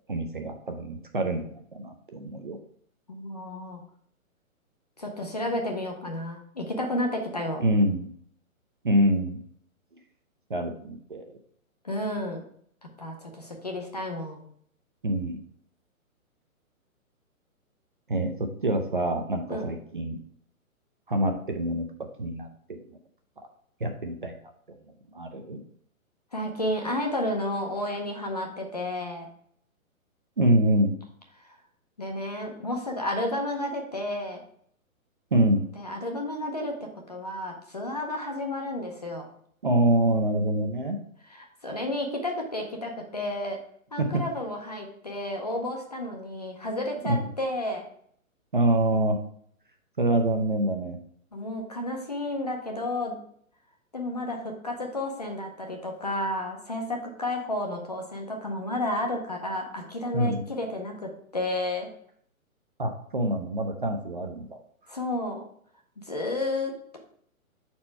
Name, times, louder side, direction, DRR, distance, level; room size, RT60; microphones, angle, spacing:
voice 1, 0.1-2.6 7.6-8.1 8.8-9.4 10.5-11.3 15.0-15.4 18.1-18.3 18.6-20.2 21.1-21.8 22.2-22.5 22.9-23.0 23.8-24.4 25.1-25.6 30.4-30.9 35.3-35.6 39.6-41.0 44.0-44.1 47.0-47.3 48.5-49.2 50.0-51.0 60.1-60.5 62.8-64.6, right 1 dB, 40° right, 4 dB, 0.5 m, -25 dB
voice 2, 3.1-3.8 5.0-7.6 11.8-12.4 13.0-14.4 19.5-19.8 26.3-29.3 31.4-31.6 32.0-34.4 35.7-36.7 37.1-39.3 41.3-43.6 43.9-47.8 51.3-53.2 53.9-61.9 64.9-65.4 66.0-67.0, left 1 dB, 30° left, 2 dB, 0.6 m, -31 dB
4.4 x 4.3 x 5.7 m, 0.63 s
hypercardioid pair, 175°, 42 cm